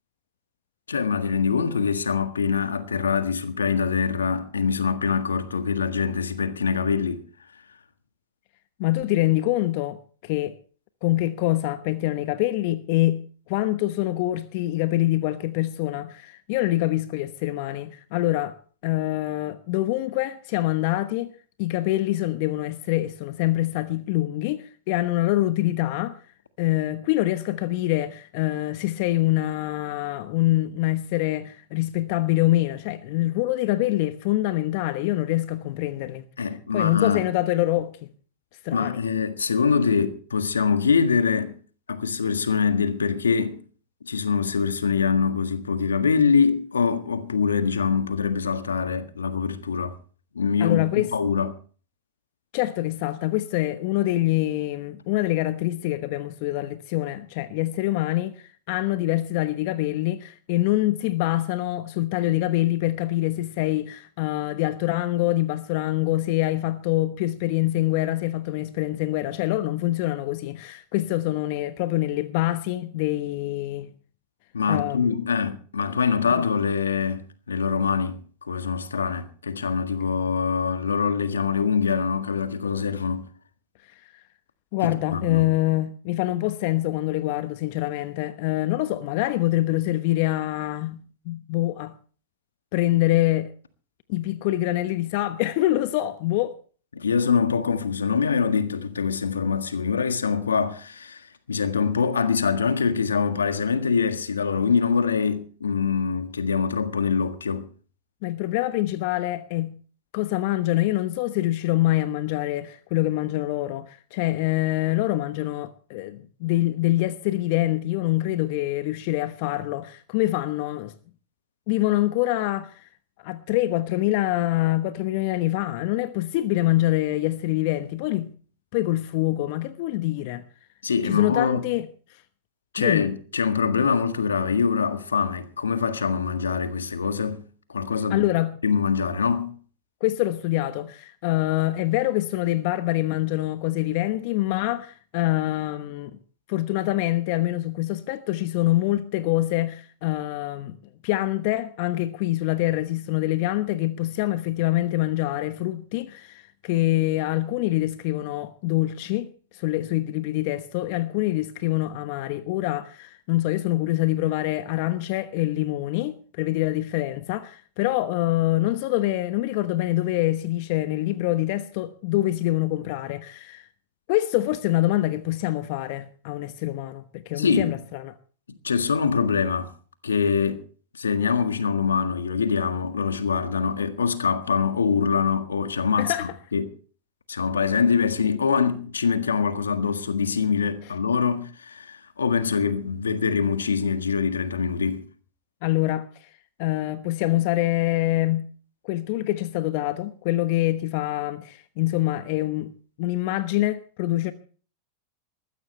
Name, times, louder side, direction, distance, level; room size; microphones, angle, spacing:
voice 1, 0.9-7.2 36.4-37.3 38.7-41.6 41.9-43.6 44.0-50.0 50.3-51.5 74.5-78.2 78.5-83.3 84.8-85.4 96.9-107.7 130.8-131.7 132.7-137.4 137.7-138.2 138.6-139.6 177.4-177.7 178.5-179.7 180.0-180.6 181.0-186.6 187.3-195.0, left 6 dB, 80° left, 1.7 m, -24 dB
voice 2, 8.8-10.6 11.0-13.2 13.5-18.6 18.8-21.3 21.6-26.2 26.6-36.2 36.7-37.9 38.6-39.0 50.6-51.1 52.5-73.9 74.7-75.1 76.3-76.4 84.7-91.0 91.2-91.9 92.7-93.5 94.1-96.6 108.2-109.7 110.1-120.9 121.7-122.9 123.2-128.3 128.7-130.4 131.0-131.9 132.8-133.1 138.1-138.5 140.0-146.1 146.5-150.8 151.0-173.7 174.1-178.1 186.0-186.3 195.6-196.3 196.6-198.4 198.8-202.7 203.0-204.3, left 16 dB, 55° left, 1.1 m, -25 dB
20.5 x 15.0 x 3.3 m
figure-of-eight pair, 95°, 0 cm